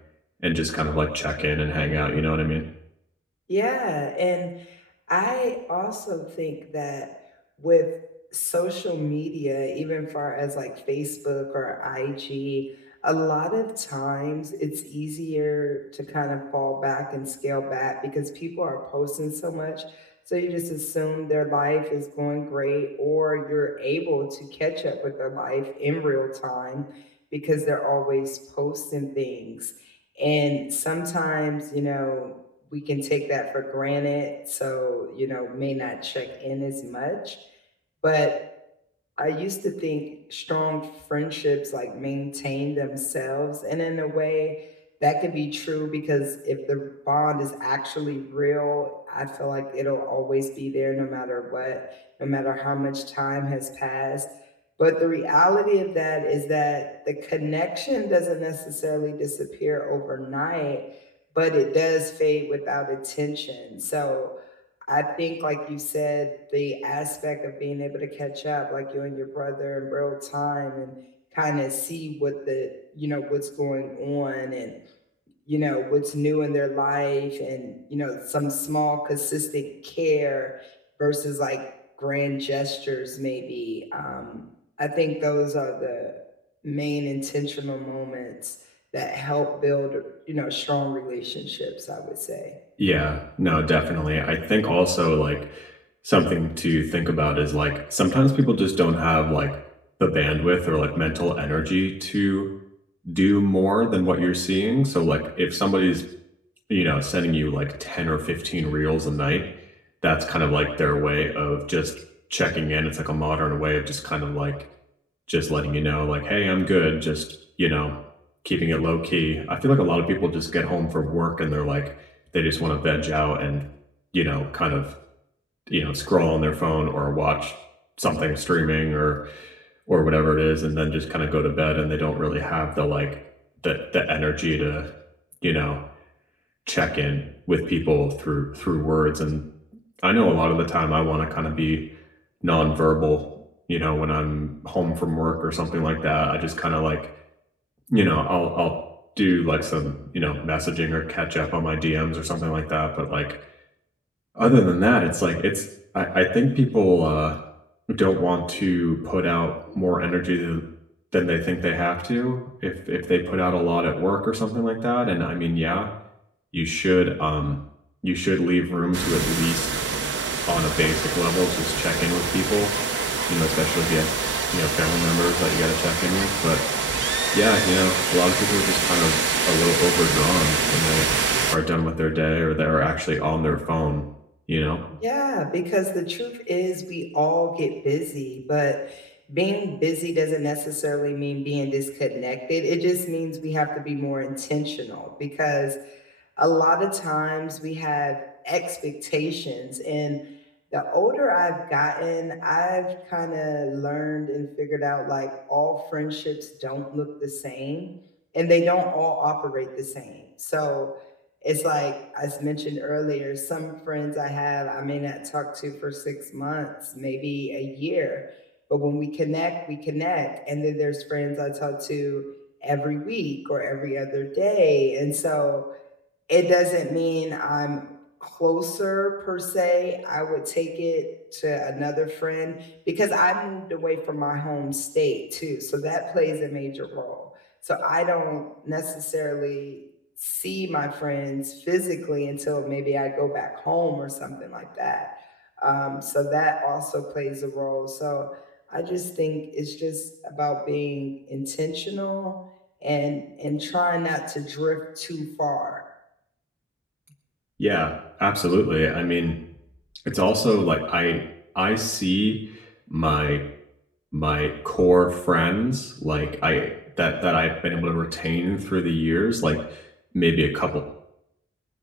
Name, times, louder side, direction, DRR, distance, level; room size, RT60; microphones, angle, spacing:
voice 1, 0.4-2.6 92.8-95.8 96.0-99.5 100.0-102.5 103.0-106.0 106.7-109.4 110.0-111.9 112.3-114.5 115.3-117.2 117.6-118.0 118.4-121.8 122.3-123.6 124.1-124.8 125.7-127.5 128.0-129.6 129.9-133.1 133.6-134.9 135.4-135.8 136.7-139.4 140.0-141.8 142.4-143.3 143.7-147.0 147.9-148.8 149.2-153.3 154.3-155.7 155.9-157.4 158.0-160.6 161.1-165.9 166.5-167.6 168.0-169.7 170.5-172.7 173.3-174.1 174.5-176.9 177.3-181.1 181.5-184.1 184.5-184.8 257.6-259.3 260.0-261.2 261.5-263.4 264.1-266.7 267.0-269.9 270.1-270.8, equal, 10° right, -3 dB, 1.5 m, -23 dB
voice 2, 3.5-7.1 7.6-7.8 8.3-12.6 13.0-27.0 27.3-32.3 32.7-37.4 38.0-38.3 39.2-40.0 40.3-40.8 41.1-44.5 45.0-51.8 52.2-54.2 54.8-60.8 61.3-64.3 64.9-70.9 71.3-74.7 75.5-80.5 81.0-81.6 82.0-84.4 84.8-86.1 86.6-88.5 88.9-90.0 90.3-92.5 185.0-198.2 198.4-200.2 200.7-207.9 208.3-210.9 211.4-218.2 218.7-222.2 222.6-225.6 226.3-227.8 228.2-231.0 231.3-237.3 237.7-239.8 240.2-245.1 245.6-248.2 248.7-252.3 252.8-255.8, left 1 dB, 35° left, -1 dB, 3.2 m, -26 dB
sound 1, 168.9-181.6, right 5 dB, 75° right, 0.8 m, -24 dB
24.0 x 20.5 x 2.6 m, 0.78 s
head